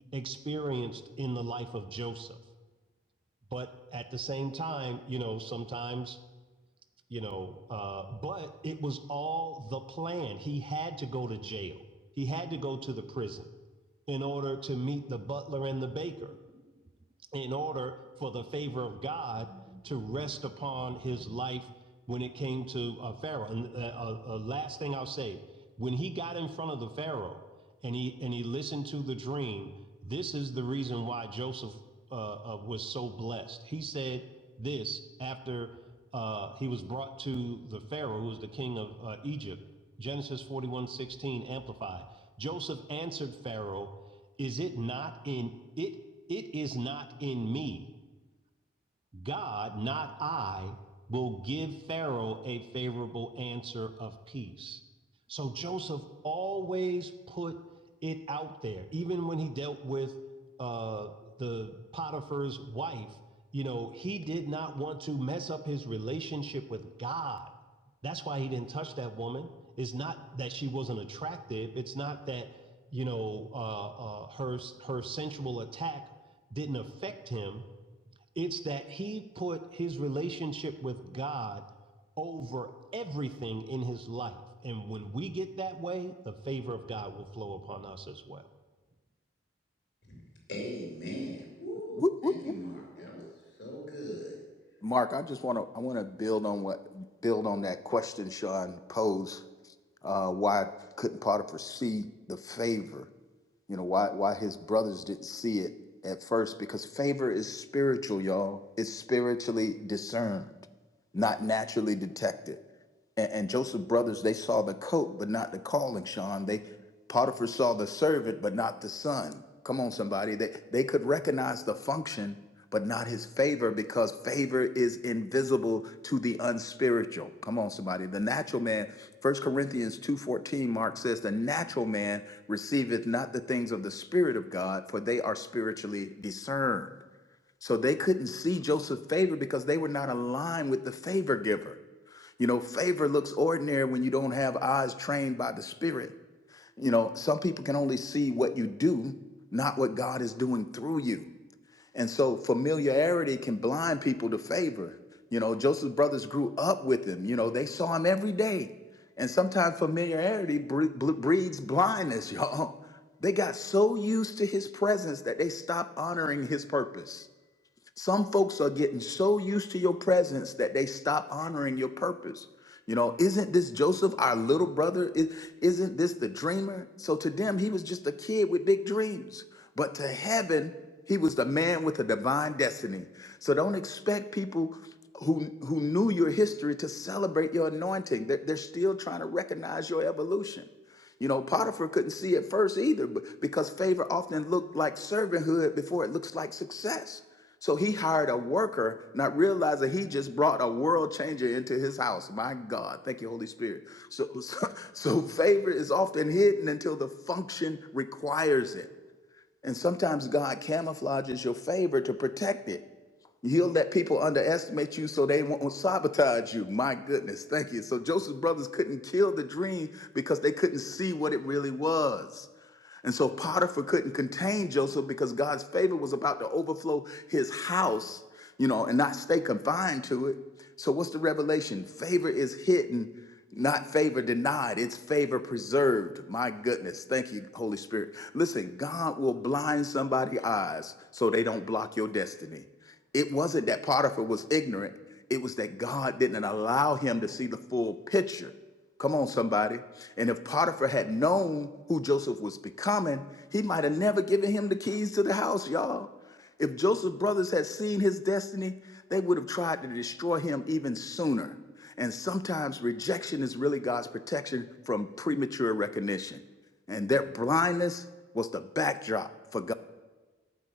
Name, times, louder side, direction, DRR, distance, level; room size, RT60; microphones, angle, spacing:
voice 1, 0.1-2.4 3.5-6.2 7.1-11.8 12.2-13.4 14.1-16.4 17.3-17.9 18.2-21.6 22.1-25.4 25.8-27.3 27.8-29.7 30.0-31.8 32.1-34.2 34.6-35.7 36.1-39.6 40.0-42.0 42.4-43.9 44.4-45.5 45.8-45.9 46.3-47.9 49.1-50.8 51.1-54.8 55.3-57.5 58.0-60.1 60.6-61.1 61.4-63.1 63.5-67.5 68.0-69.5 69.8-72.5 72.9-76.0 76.5-77.6 78.4-81.6 82.2-88.4, right 2 dB, 30° right, 11 dB, 0.6 m, -36 dB
voice 2, 90.5-93.3 93.5-94.4, equal, 70° left, 0 dB, 3.4 m, -40 dB
voice 3, 92.0-93.3 94.8-99.4 100.0-100.7 101.0-103.1 103.7-105.7 106.0-110.5 111.1-112.6 113.2-116.6 117.1-122.4 122.7-136.9 137.6-141.8 142.1-146.1 146.5-149.2 149.5-151.2 151.9-155.0 155.3-158.7 159.2-162.7 163.2-167.3 168.0-180.7 181.1-184.8 185.1-190.6 191.2-197.2 197.6-203.0 203.2-203.8 204.1-208.9 209.6-212.8 213.4-222.5 222.8-233.1 233.5-242.7 243.1-244.9 245.3-248.5 249.0-253.3 253.5-256.1 256.6-266.4 266.9-268.0 268.3-269.7, left 2 dB, 20° left, 14 dB, 0.3 m, -29 dB
9.1 x 8.3 x 7.6 m, 1.3 s
head